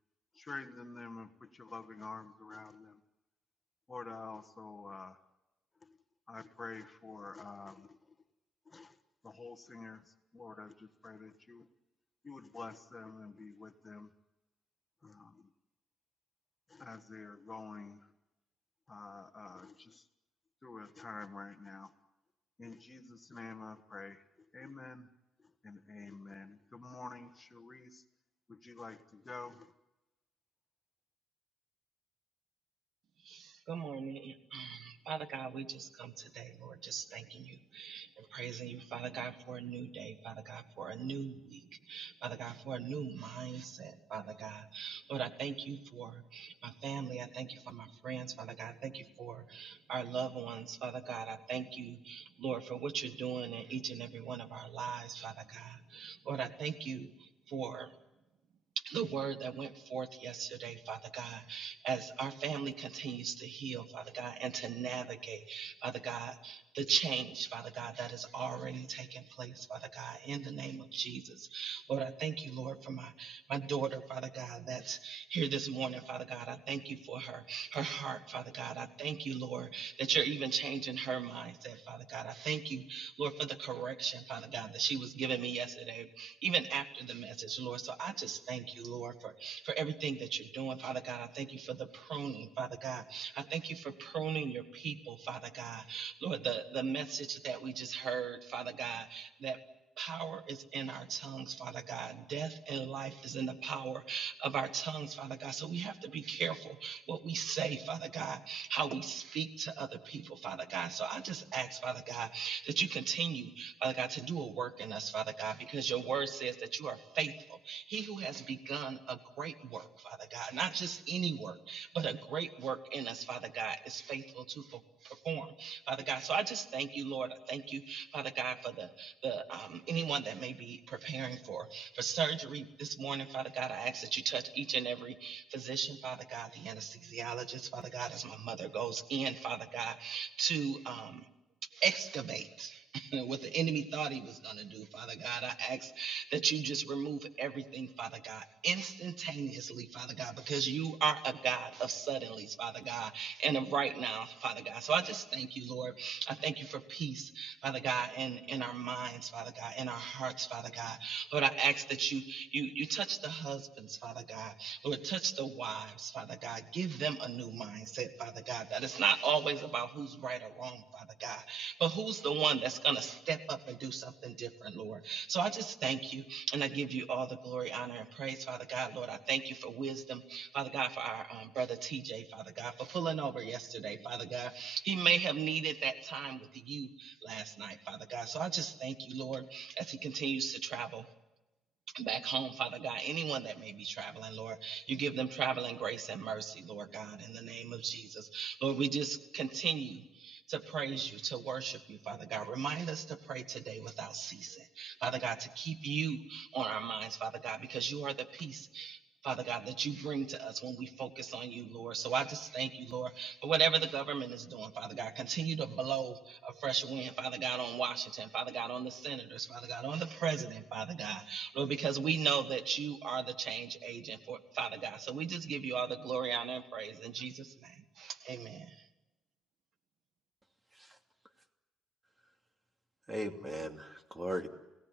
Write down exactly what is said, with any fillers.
strengthen them and put your loving arms around them. Lord, I also uh, I pray for um, the whole singers. Lord, I just pray that you you would bless them and be with them um, as they are going uh, uh, just through a time right now. In Jesus' name I pray. Amen and amen. Good morning, Sharice. Would you like to go? Good morning. Father God, we just come today, Lord, just thanking you and praising you, Father God, for a new day, Father God, for a new week, Father God, for a new mindset, Father God. Lord, I thank you for my family. I thank you for my friends, Father God. I thank you for our loved ones, Father God. I thank you, Lord, for what you're doing in each and every one of our lives, Father God. Lord, I thank you for the word that went forth yesterday, Father God, as our family continues to heal, Father God, and to navigate, Father God, the change, Father God, that has already taken place, Father God, in the name of Jesus. Lord, I thank you, Lord, for my, my daughter, Father God, that's here this morning, Father God. I thank you for her, her heart, Father God. I thank you, Lord, that you're even changing her mindset, Father God. I thank you, Lord, for the correction, Father God, that she was giving me yesterday, even after the message, Lord. So I just thank you, Lord, for, for everything that you're doing, Father God. I thank you for the pruning, Father God. I thank you for pruning your people, Father God. Lord, the, the message that we just heard, Father God, that power is in our tongues, Father God. Death and life is in the power of our tongues, Father God. So we have to be careful what we say, Father God, how we speak to other people, Father God. So I just ask, Father God, that you continue, Father God, to do a work in us, Father God, because your word says that you are faithful. He who has begun a great work, Father God, not just any work, but a great work in us, Father God, is faithful to per- perform, Father God. So I just thank you, Lord. I thank you, Father God, for the the um, anyone that may be preparing for for surgery this morning, Father God. I ask that you touch each and every physician, Father God, the anesthesiologist, Father God, as my mother goes in, Father God, to um, excavate what the enemy thought he was going to do, Father God. I ask that you just remove everything, Father God, instantaneously, Father God, because you are a God of suddenlies, Father God, and of right now, Father God. So I just thank you, Lord. I thank you for peace, Father God, in, in our minds, Father God, in our hearts, Father God. Lord, I ask that you you you touch the husbands, Father God. Lord, touch the wives, Father God. Give them a new mindset, Father God, that it's not always about who's right or wrong, Father God, but who's the one that's going to step up and do something different, Lord. So I just thank you, and I give you all the glory, honor, and praise, Father God. Lord, I thank you for wisdom, Father God, for our um, brother T J, Father God, for pulling over yesterday, Father God. He may have needed that time with you last night, Father God. So I just thank you, Lord, as he continues to travel back home, Father God. Anyone that may be traveling, Lord, you give them traveling grace and mercy, Lord God, in the name of Jesus. Lord, we just continue to praise you, to worship you, Father God. Remind us to pray today without ceasing, Father God, to keep you on our minds, Father God, because you are the peace, Father God, that you bring to us when we focus on you, Lord. So I just thank you, Lord, for whatever the government is doing, Father God. Continue to blow a fresh wind, Father God, on Washington, Father God, on the senators, Father God, on the president, Father God, Lord, because we know that you are the change agent for Father God. So we just give you all the glory, honor, and praise in Jesus' name. Amen. Amen. Glory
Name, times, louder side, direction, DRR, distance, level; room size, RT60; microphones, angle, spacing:
voice 1, 0.3-3.0 3.9-5.2 5.8-6.0 6.3-8.0 8.6-9.0 9.2-11.7 12.2-14.1 15.0-15.5 16.7-18.1 18.9-20.1 20.6-21.9 22.6-25.1 25.4-28.0 28.5-29.7, left 3 dB, 30° left, 8 dB, 1.6 m, -49 dB
voice 2, 33.2-57.9 58.8-99.6 100.0-141.3 141.7-191.1 191.9-228.9, right 7 dB, 70° right, 10 dB, 1.6 m, -37 dB
voice 3, 233.1-234.5, equal, 25° right, 5 dB, 2.8 m, -38 dB
28.5 x 17.5 x 9.7 m, 1.0 s
cardioid pair, 90°, 0 cm